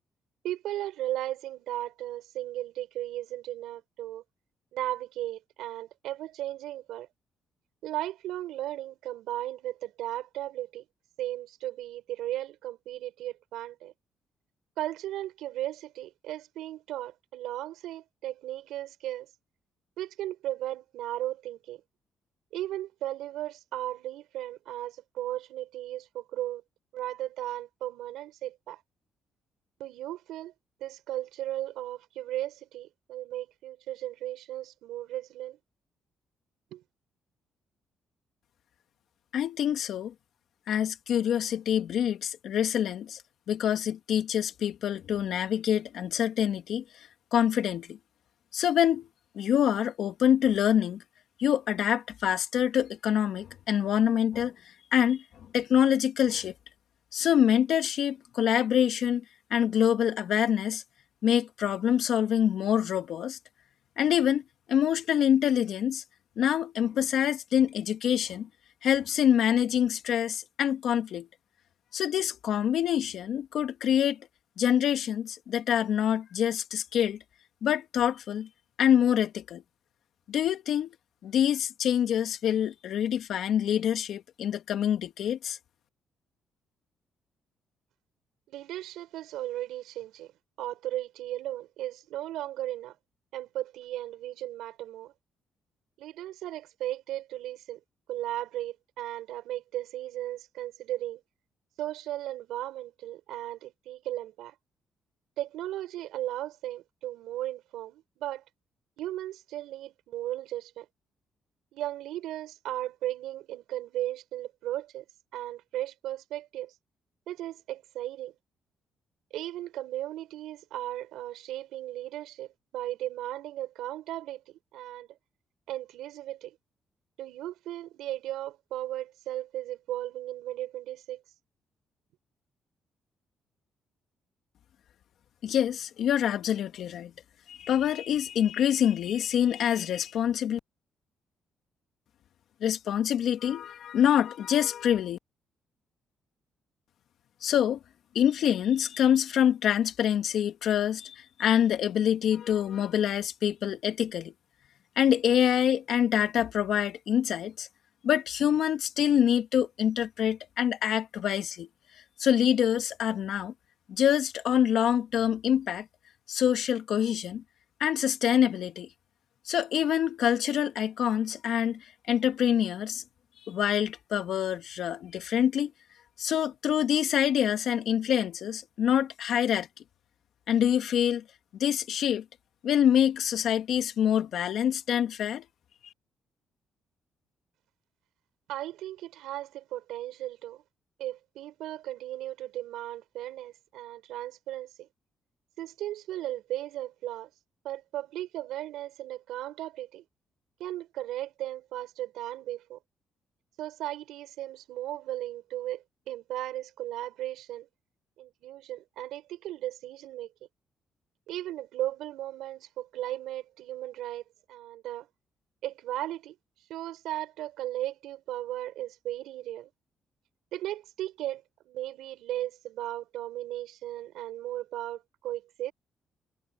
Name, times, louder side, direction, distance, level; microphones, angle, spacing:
voice 1, 0.4-4.2 4.7-7.1 7.8-10.9 11.2-13.9 14.8-19.3 20.0-21.8 22.5-26.6 26.9-28.8 29.8-30.5 30.8-35.6 36.7-36.8 88.5-90.3 90.6-93.0 93.3-95.1 96.0-97.8 98.1-101.2 101.8-104.5 105.4-108.4 109.0-110.9 111.7-115.0 115.3-116.7 117.3-118.3 119.3-125.2 125.7-126.6 127.2-131.2 188.5-190.6 191.0-194.9 195.6-197.3 197.6-200.0 200.6-202.8 203.6-207.7 208.2-210.3 211.3-215.1 215.6-216.4 216.7-219.7 220.5-225.7, right 14 dB, 90° right, 6.1 m, -36 dB
voice 2, 39.3-40.1 40.7-43.2 43.5-46.8 47.3-48.0 48.5-49.1 49.4-51.0 51.4-54.5 54.9-55.2 55.5-56.5 57.1-59.2 59.5-60.8 61.2-63.4 64.0-64.4 64.7-66.0 66.4-68.5 68.8-71.3 71.9-74.2 74.6-77.2 77.6-78.5 78.8-79.6 80.3-80.9 81.2-85.6 135.4-137.1 137.5-140.6 142.6-145.2 147.4-147.8 148.1-154.3 155.0-157.7 158.0-161.7 162.2-163.5 163.9-165.9 166.3-167.4 167.8-168.9 169.5-171.8 172.1-173.0 173.4-175.7 176.2-179.7 180.5-181.2 181.6-182.2 182.6-185.4, left 9 dB, 70° left, 2.3 m, -26 dB
cardioid pair, 90°, 0 cm